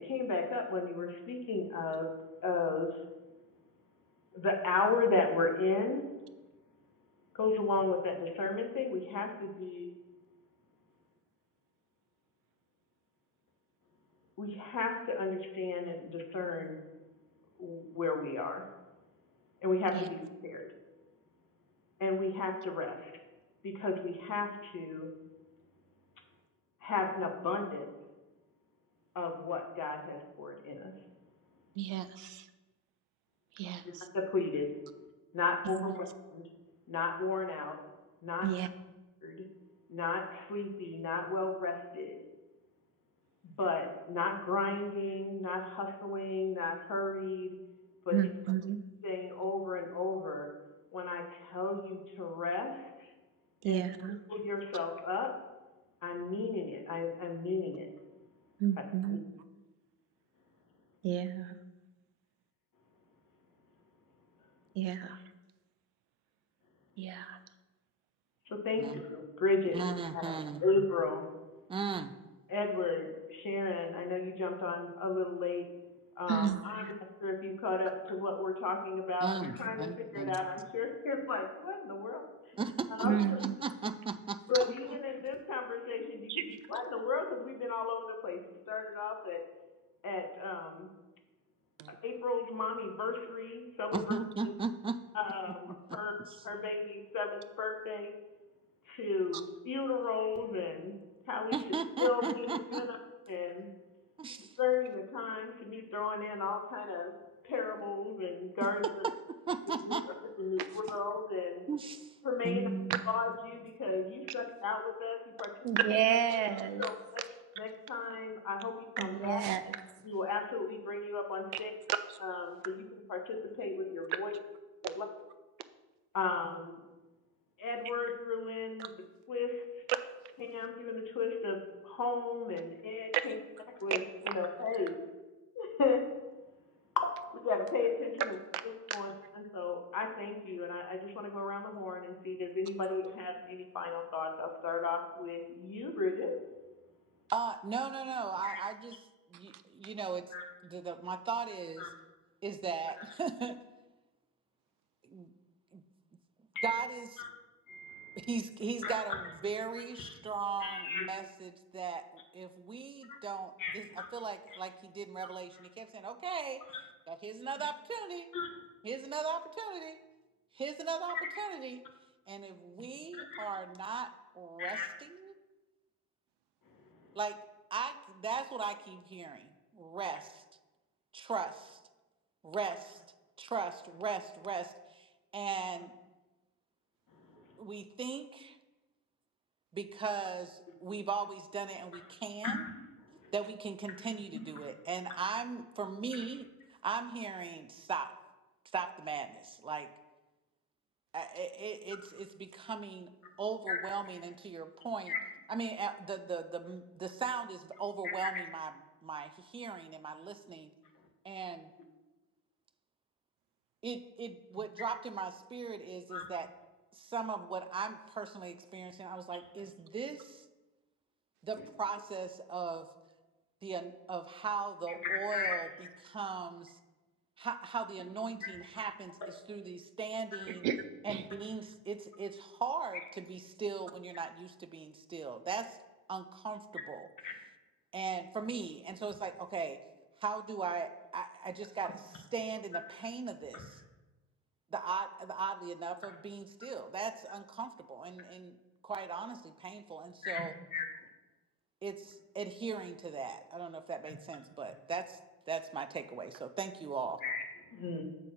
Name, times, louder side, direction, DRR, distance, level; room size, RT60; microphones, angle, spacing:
voice 1, 0.0-2.1 2.4-3.0 4.3-6.1 7.3-9.9 14.4-16.8 17.6-18.6 19.6-20.7 22.0-23.1 23.6-25.1 26.8-27.9 29.1-30.9 33.8-34.7 35.3-36.0 36.3-36.4 36.9-37.8 38.2-38.5 39.2-39.4 39.9-42.2 43.4-47.6 48.1-48.3 49.0-50.5 50.9-53.1 53.6-53.8 54.3-55.3 56.0-57.9 59.1-59.2 68.5-69.8 70.1-70.2 70.6-71.2 72.5-75.7 76.2-76.9 77.2-82.2 82.9-83.4 84.5-88.4 88.7-89.4 90.0-90.9 92.0-94.1 94.4-94.5 95.1-96.1 96.4-98.1 98.9-100.9 101.3-101.6 102.0-103.0 103.3-103.7 104.6-107.1 107.4-108.8 110.4-111.6 112.2-112.7 113.1-115.5 116.3-116.4 116.8-117.2 117.6-119.4 120.0-121.7 122.2-122.8 123.1-124.3 124.8-125.1 126.1-126.8 127.6-128.9 129.3-129.6 130.4-133.3 133.7-135.0 135.5-136.0 137.0-138.4 138.6-146.4 148.4-148.6 150.3-150.4 151.8-151.9 153.0-153.1 156.5-156.8 157.2-157.3 157.7-158.3 158.8-159.2 160.0-160.1 160.6-161.1 163.1-163.2 163.6-164.1 164.5-164.6 168.3-168.6 171.1-171.3 173.1-173.4 174.6-174.9 192.4-192.8 193.2-193.3 203.7-203.8 205.1-205.2 208.0-208.3 216.1-216.3 225.0-225.6 228.4-228.5 237.2-237.3 243.5-243.7 250.2-250.4 250.7-250.9 257.2-257.4 257.7-258.0, left 4 dB, 45° left, 4 dB, 1.3 m, -34 dB
voice 2, 31.8-32.5 33.6-34.1 35.7-36.0 38.4-38.7 48.1-48.8 53.6-54.2 58.6-59.2 61.0-61.6 64.8-65.2 67.0-67.4 76.3-76.6 83.0-83.6 86.3-86.4 91.8-92.0 110.6-110.7 115.6-116.9 119.0-119.8 121.9-122.2 124.1-124.2 133.1-133.2 230.5-230.8 231.1-231.2, right 11 dB, 60° right, 11 dB, 0.6 m, -32 dB
voice 3, 69.7-70.6 71.7-72.1 79.2-80.4 82.5-83.1 83.4-84.4 93.9-95.0 95.7-96.4 101.5-102.9 104.2-104.6 109.0-109.1 109.5-110.1 111.7-112.2 112.4-113.0 147.3-149.0 149.3-150.2 150.6-151.9 152.4-153.6 155.0-155.3 155.7-155.8 156.6-157.1 158.3-162.1 162.3-163.9 164.1-166.6 167.1-168.3 168.8-170.0 170.5-171.8 172.3-175.3 177.2-177.4 177.7-180.4 181.1-181.8 182.4-183.0 183.4-185.1 185.3-185.9 187.6-188.6 189.7-192.6 193.3-196.5 196.8-198.2 198.7-199.9 201.1-203.1 203.4-205.1 205.5-208.7 209.0-210.7 211.2-211.7 213.8-216.5 216.9-220.4 221.4-222.9 223.6-226.8 227.4-230.7 231.0-235.8 236.1-237.1 237.9-239.8 240.2-243.8 244.7-248.6 248.8-250.5 251.8-255.2 255.5-257.2, right 5 dB, 15° right, 10 dB, 0.4 m, -39 dB
6.6 x 4.1 x 6.2 m, 1.1 s
figure-of-eight pair, 50°, 47 cm